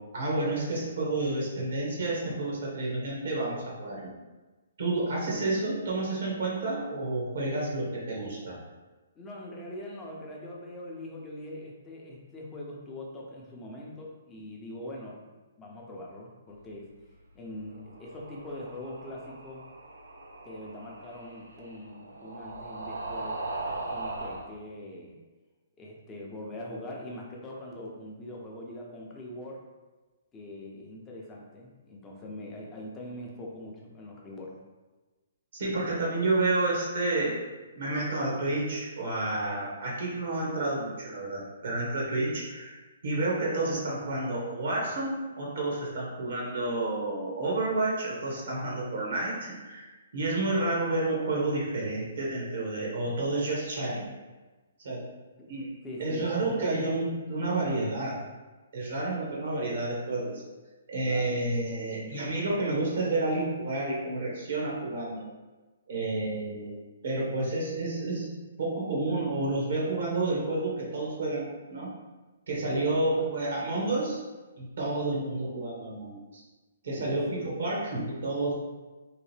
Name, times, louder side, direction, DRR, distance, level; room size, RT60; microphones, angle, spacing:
voice 1, 0.0-4.1 4.8-8.6 35.5-37.4 37.7-42.8 43.0-54.1 54.8-55.1 55.5-55.7 56.0-58.2 58.7-60.3 60.9-65.2 65.9-68.3 68.6-71.9 72.5-74.2 74.6-76.4 76.8-78.5, right 2 dB, 65° right, -4 dB, 0.9 m, -30 dB
voice 2, 9.2-15.2 15.6-16.9 17.3-19.6 20.4-23.4 23.9-25.2 25.8-29.7 30.3-34.6 55.4-55.5 55.8-56.8 61.1-61.3 61.7-62.2 72.7-73.3 77.0-77.6, left 1 dB, 20° left, -2 dB, 0.6 m, -42 dB
sound 1, 17.8-24.5, right 2 dB, 80° right, 0.4 m, -39 dB
2.8 x 2.0 x 3.2 m, 1.2 s
figure-of-eight pair, 130°, 0 cm